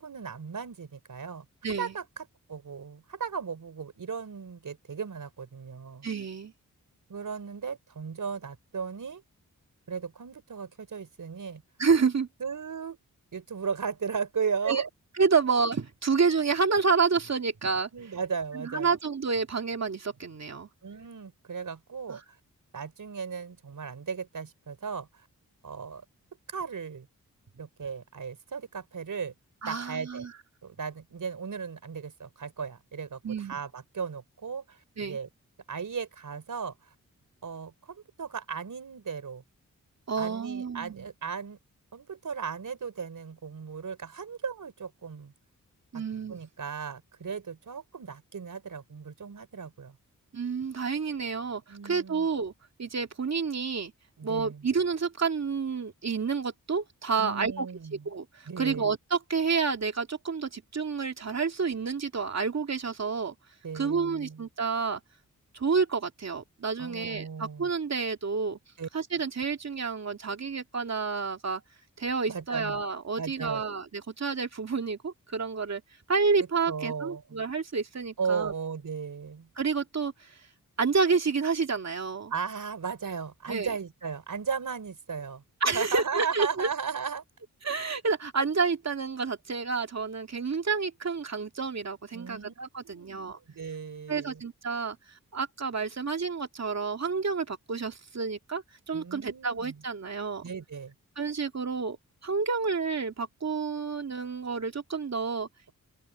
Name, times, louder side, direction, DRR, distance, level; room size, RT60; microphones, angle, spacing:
voice 1, 0.0-1.4 1.8-6.1 7.1-9.2 9.9-11.6 12.4-13.0 13.3-14.9 17.9-18.9 20.8-22.2 22.7-25.1 25.6-26.0 26.5-27.1 27.6-29.3 29.7-30.3 30.6-35.3 35.7-36.7 37.4-39.4 40.2-41.6 41.9-45.3 45.9-46.0 46.3-50.0 51.7-52.3 54.2-54.7 57.2-58.1 58.5-58.9 63.6-64.4 66.8-67.7 68.8-68.9 72.3-72.8 73.2-73.7 76.7-77.4 78.2-79.5 82.3-85.4 85.7-87.2 92.1-92.5 92.8-94.4 98.9-99.8 100.4-100.9, right 6 dB, 70° right, 4.8 m, -36 dB
voice 2, 1.6-1.9 6.0-6.5 11.8-12.3 14.6-14.8 15.2-17.9 18.5-20.7 22.1-22.2 29.6-30.3 33.2-33.6 35.0-35.2 40.1-41.1 45.9-46.4 50.3-52.5 52.8-53.9 54.2-57.7 58.1-63.3 63.7-65.0 65.5-68.6 68.9-71.6 72.0-75.8 76.1-78.5 79.6-80.4 80.8-82.3 83.5-83.7 85.6-86.7 87.6-93.4 94.1-95.0 95.3-100.4 101.2-102.0 102.2-105.5, right 5 dB, 50° right, 2.5 m, -29 dB
open air
cardioid pair, 70°, 33 cm